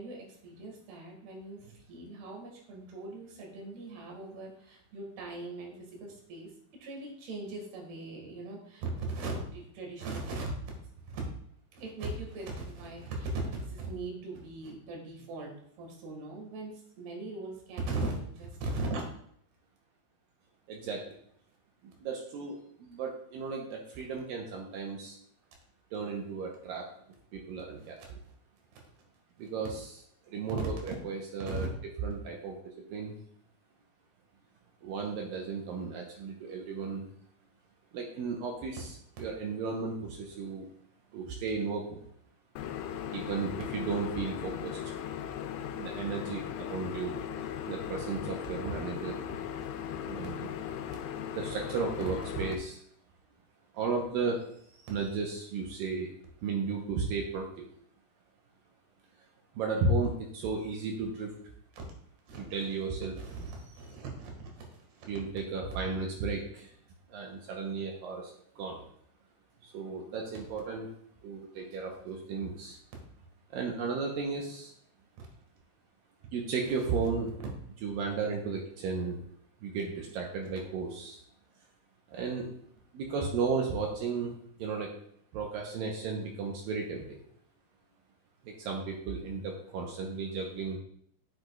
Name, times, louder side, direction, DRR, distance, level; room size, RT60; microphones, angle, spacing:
voice 1, 0.0-6.5 6.8-10.5 11.0-11.3 11.7-15.5 15.8-19.0 30.5-30.7 31.5-31.7 62.3-62.7 63.2-65.1 75.2-75.3 76.7-76.9, right 2 dB, 90° right, 0 dB, 4.0 m, -39 dB
voice 2, 20.7-21.0 22.0-25.2 25.9-26.9 27.3-28.2 29.4-29.9 30.3-31.7 32.0-32.6 32.9-33.1 34.8-37.0 37.9-38.9 39.2-40.7 41.1-42.0 43.1-44.8 45.8-47.2 47.7-49.2 50.1-50.5 51.4-52.8 53.7-54.4 54.9-56.1 56.4-57.7 59.6-61.3 62.4-63.1 65.1-66.7 67.1-68.3 68.6-68.8 69.7-70.9 71.2-72.8 73.5-74.7 76.3-77.3 77.8-79.2 79.6-81.2 82.1-82.4 82.9-84.3 84.6-84.9 85.3-87.2 88.5-90.8, right 4 dB, 75° right, 0 dB, 2.4 m, -34 dB
sound 1, 42.6-52.6, left 9 dB, 90° left, 2.7 m, -38 dB
8.7 x 8.0 x 2.4 m, 0.67 s
omnidirectional pair, 4.5 m